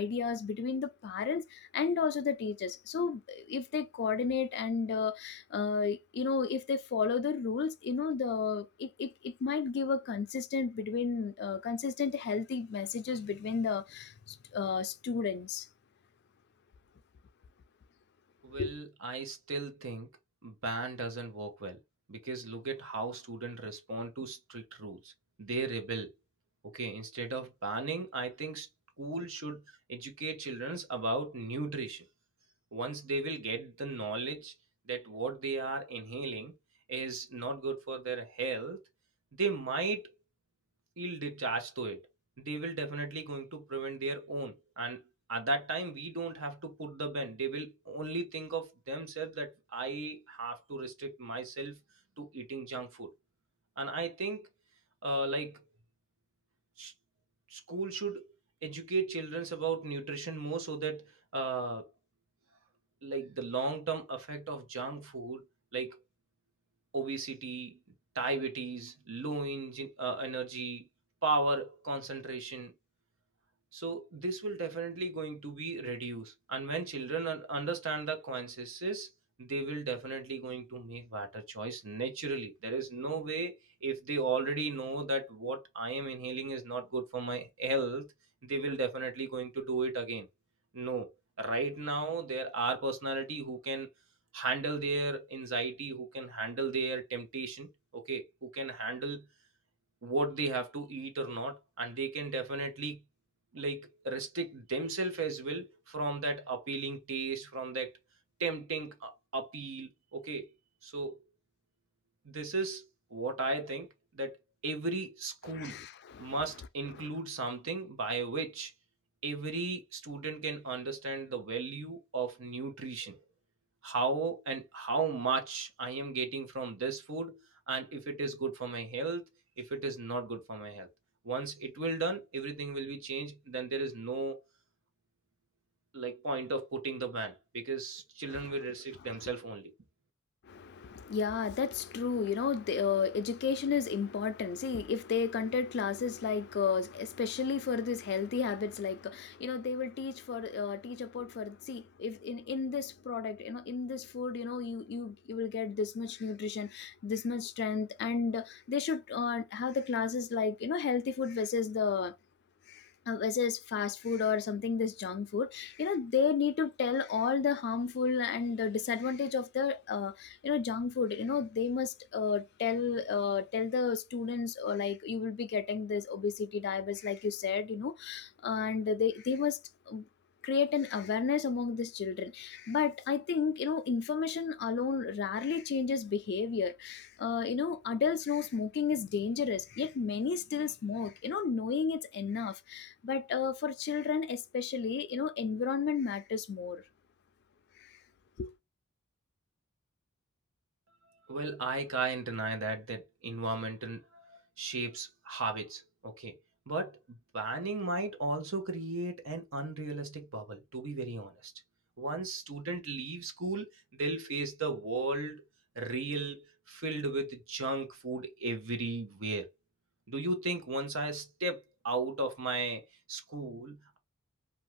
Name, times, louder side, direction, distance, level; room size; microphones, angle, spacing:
voice 1, 0.0-15.7 18.6-18.7 115.5-116.4 138.3-138.4 139.2-139.3 140.5-162.2 162.7-179.6 179.9-180.0 180.4-196.8 197.8-197.9 198.4-198.5, left 6 dB, 50° left, 0.3 m, -32 dB
voice 2, 18.4-20.1 20.4-21.8 22.1-25.1 25.4-26.1 26.6-28.7 29.0-29.6 29.9-32.0 32.7-34.5 34.9-36.5 36.9-38.8 39.4-40.0 41.0-42.1 42.4-45.0 45.3-51.8 52.2-53.1 53.8-54.5 55.0-55.6 56.8-56.9 57.5-58.2 58.6-61.0 61.3-61.9 63.0-65.4 65.7-66.0 66.9-67.8 68.1-70.8 71.2-72.7 73.7-79.1 79.4-83.5 83.8-88.0 88.4-90.3 90.7-91.1 91.4-93.9 94.3-99.3 100.0-103.0 103.5-107.9 108.4-110.5 110.8-111.2 112.2-112.8 113.1-113.9 114.1-114.4 114.6-115.8 116.2-118.7 119.2-123.2 123.8-127.4 127.7-129.2 129.6-130.9 131.2-134.4 135.9-139.7 201.3-206.3 206.7-207.0 207.3-211.5 212.0-213.7 214.0-215.4 215.8-219.5 220.1-221.6 221.8-222.8 223.1-224.0, right 3 dB, 65° right, 0.9 m, -35 dB
2.6 x 2.3 x 3.1 m
head